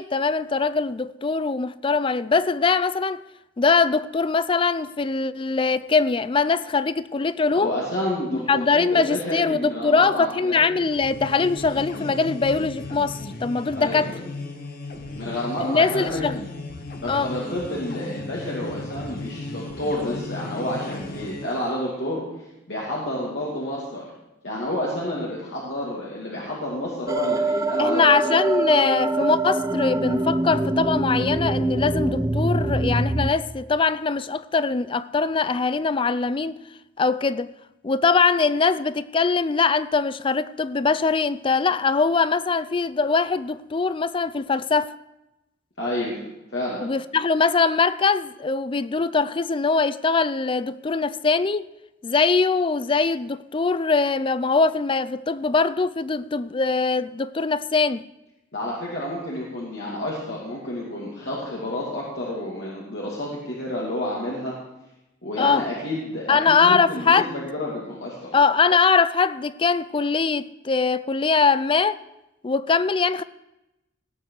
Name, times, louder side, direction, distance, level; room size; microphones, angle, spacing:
voice 1, 0.0-3.2 3.6-7.8 8.3-14.2 15.6-16.4 17.1-17.3 27.8-36.6 37.0-37.5 37.8-45.0 46.8-51.7 52.0-58.0 65.4-65.7 66.3-67.3 68.3-72.0 72.4-73.2, left 4 dB, 30° left, 0.4 m, -22 dB
voice 2, 7.5-10.7 13.7-14.1 15.2-16.2 17.0-22.2 22.7-24.1 24.4-28.4 45.8-46.2 46.5-46.8 58.5-64.5 65.2-68.4, left 1 dB, 70° left, 2.6 m, -30 dB
sound 1, 10.7-21.8, left 2 dB, 50° left, 1.5 m, -36 dB
sound 2, 27.1-33.3, right 2 dB, 20° right, 0.6 m, -24 dB
17.5 x 8.1 x 4.8 m
head